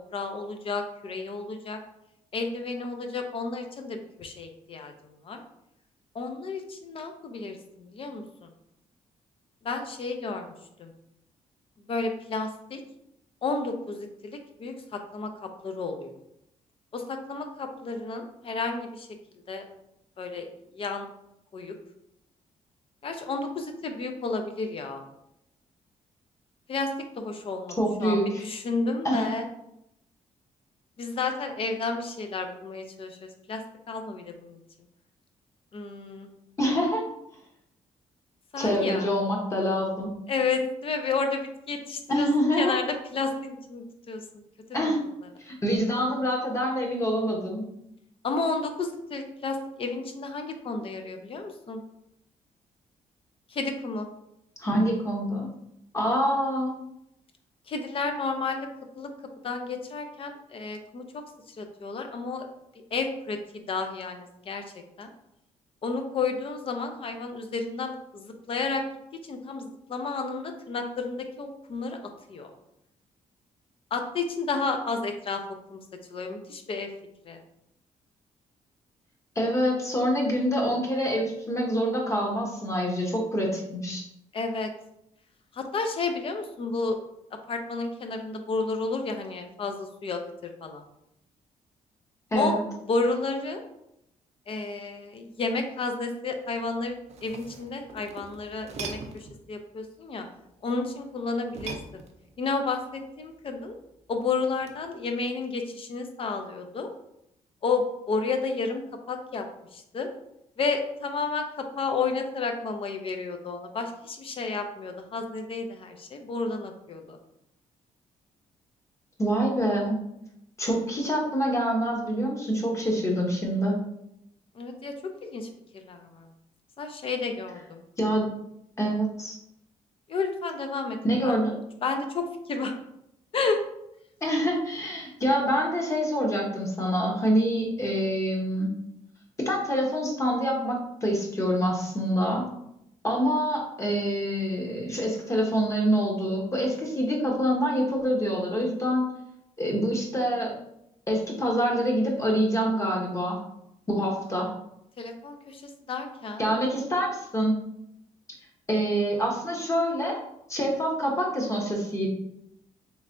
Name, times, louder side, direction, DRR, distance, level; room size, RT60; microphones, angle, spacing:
voice 1, 0.1-1.8 2.3-5.4 6.1-8.5 9.6-10.5 10.8-10.9 11.9-12.8 13.4-16.1 16.9-19.1 19.5-19.7 20.2-20.5 20.7-21.1 21.5-21.7 23.0-25.0 26.7-26.9 27.2-29.4 31.0-33.6 33.9-34.6 35.7-36.3 38.5-39.1 40.3-42.3 42.6-44.2 44.8-45.0 48.2-51.8 53.5-54.1 57.7-58.7 59.0-59.1 59.4-61.0 61.6-62.5 62.9-64.6 65.0-65.1 65.8-68.8 69.2-72.0 72.3-72.5 73.9-75.4 75.7-75.8 76.1-76.9 77.3-77.4 84.3-84.7 85.5-87.0 87.5-90.8 92.3-92.5 92.9-93.6 94.5-100.3 100.6-102.0 102.4-103.8 104.1-106.9 107.6-108.8 109.1-109.5 109.7-110.1 110.6-117.2 124.5-124.9 125.2-125.5 125.8-126.3 126.8-127.8 130.1-131.0 131.2-131.4 131.8-132.7 133.3-133.6 155.0-156.4, left 4 dB, 45° left, 5 dB, 0.5 m, -31 dB
voice 2, 27.8-28.3 29.0-29.3 36.6-37.0 38.6-40.1 42.1-42.8 44.7-45.1 45.4-47.6 54.6-55.5 55.9-56.8 79.4-84.0 92.3-92.6 119.2-120.0 120.6-123.8 128.0-128.3 128.8-129.4 131.0-131.5 134.2-138.7 139.4-142.4 143.0-149.1 149.6-150.5 151.1-153.4 153.9-154.5 156.4-157.6 158.7-160.2 160.5-162.1, equal, 25° left, 0 dB, 0.9 m, -26 dB
sound 1, 96.9-99.4 101.5-102.5 104.5-104.9, right 4 dB, 60° right, 0.5 m, -41 dB
3.3 x 3.1 x 2.6 m, 0.81 s
cardioid pair, 100°, 13 cm